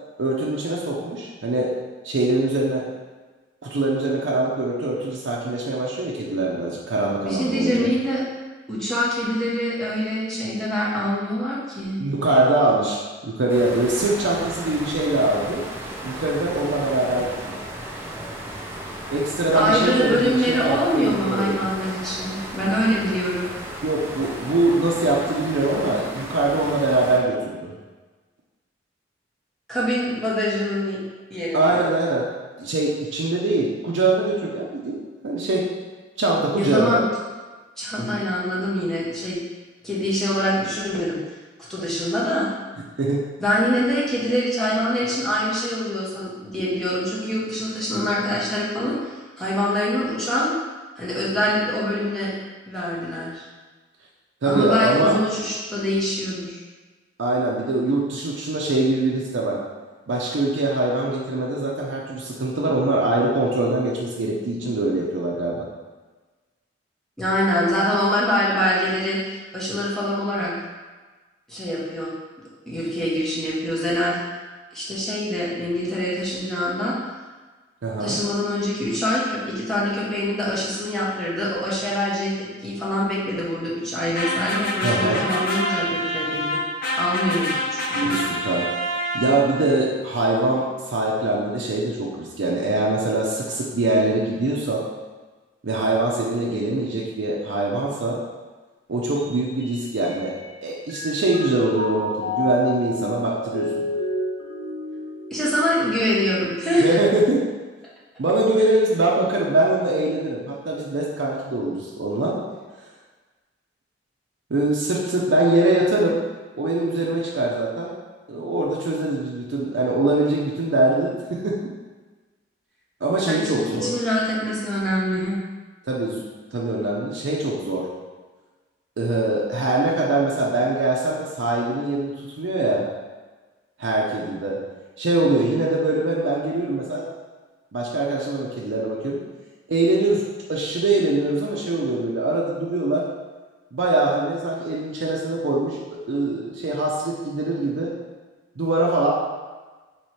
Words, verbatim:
örtünün içine sokmuş. Hani şeylerin üzerine, kutuların üzerine karanlıkla örtü örtünce sakinleşmeye başlıyor ya kediler birazcık karanlık Bir şey diyeceğim, olunca. iyi de uçağı kedileri öyle şeydeler almıyorlar ki. Yukarıda almış. Yukarıya böyle sırt çantası gibi bir şeyle aldı. Yukarıda onunla beraber ekstra bir şey Ayrı bölümleri olmuyor mu hayvanlar için? Ben öyle biliyorum. Yok bu, bu nasıl yaptı bilmiyorum ama yukarıda onunla beraber götürdü. Kabin bagajının yerine. Aynen aynen. Şey içinde değil, kucağında götürdü. Hani şey çanta kucağında. Çantayla anladım yine. Şey kedi işi olarak düşünmedim kutu dışında da. Ben yine de kediler için, hayvanlar için aynı şey oluyorsa diye biliyorum. Çünkü yurt dışına taşınan arkadaşlar falan hayvanlarının uçan hani özellikle o bölümüne verdiler. Tabii ama belki uzun uçuşta değişiyordur. Aynen, bir de yurt dışı uçuşunda şey gibi bir risk de var. Başka ülkeye hayvan getirmede zaten her türlü sıkıntı var. Onlar ayrı kontrolden geçmesi gerektiği için de öyle yapıyorlar galiba. Aynen, zaten onlar da ayrı belgeleri, aşıları falan olarak şey yapıyor, ülkeye girişini yapıyor. Zener işte şeyle İngiltere'ye taşınacağında taşınmadan önceki üç ay iki tane köpeğinin de aşısını yaptırdı. O aşıya vereceği tepkiyi falan bekledi burada üç ay vesaire. Almıyoruz. Süper. Ya bir de hayvan sahiplenmede şey de çok risk. Yani eğer mesela sık sık bir yerlere gidiyorsan ve hayvan seninle gelemeyecek bir hayvansa o çok büyük bir risk yani. E işte şey güzel olur o noktada. Güvendiğin bir insana baktırıyorsun. İşte sana güveniyorum. Bana güvenirsin, ben bakarım, ben onunla eğlenirim. Hatta biz best kanki de oluruz onunla. Böyle sırt sırt ben yere yatarım, o benim üzerime çıkar zaten. Orada çözeriz biz bütün, yani olabilecek bütün derdi. Ama şey çok zor. İçin rahat etmesi önemli. Tabii, tabii önemli. Şey çok zor. Ee, her ne kadar mesela ben gelsem de sahibinin yerini tutmuyor ya her kedide. Şey oluyor yine de böyle ben, ben geliyorum mesela başka arkadaşlarımla kedilere bakıyorum. Eğleniyoruz, aşırı eğleniyoruz ama şey oluyor böyle arada duruyorlar. Bayağı hani sanki elini çenesine koymuş şey hasret giderir gibi duvara falan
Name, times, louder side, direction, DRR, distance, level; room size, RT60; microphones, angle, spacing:
voice 1, 0.2-1.7 2.0-2.8 3.6-7.9 12.0-15.6 16.0-17.6 19.1-21.7 23.8-27.7 31.5-32.3 32.6-35.7 36.2-37.1 43.0-43.2 54.4-55.1 57.2-59.6 60.1-65.7 77.8-78.2 84.8-85.2 87.9-88.7 89.1-94.8 95.6-98.2 98.9-100.3 100.6-103.8 106.8-107.4 108.2-112.4 114.5-116.2 116.6-117.9 118.3-121.6 123.0-123.9 125.8-126.2 126.5-127.9 129.0-132.8 133.8-134.6 135.0-137.1 137.7-139.2 139.7-140.2 140.5-143.1 143.7-145.8 146.1-147.9 148.6-149.1, right 2 dB, 80° right, -4 dB, 0.5 m, -23 dB
voice 2, 7.2-8.2 8.7-12.0 19.5-23.5 29.7-31.0 31.3-31.8 36.6-37.0 37.8-39.4 39.8-41.2 41.7-42.5 43.4-50.5 51.0-52.3 52.7-53.4 54.5-56.6 67.2-70.5 71.5-72.1 72.6-74.2 74.7-77.0 78.0-86.6 87.0-88.1 105.3-107.0 123.2-125.4, equal, ahead, -8 dB, 1.0 m, -24 dB
Wind in trees beside river, 13.5-27.2, right 1 dB, 15° right, 0.4 m, -35 dB
sound 1, 84.1-89.7, left 1 dB, 50° left, 0.6 m, -26 dB
Mallet percussion, 99.2-100.5 100.9-106.3, left 1 dB, 85° left, 1.3 m, -31 dB
3.1 x 3.1 x 4.3 m, 1.3 s
head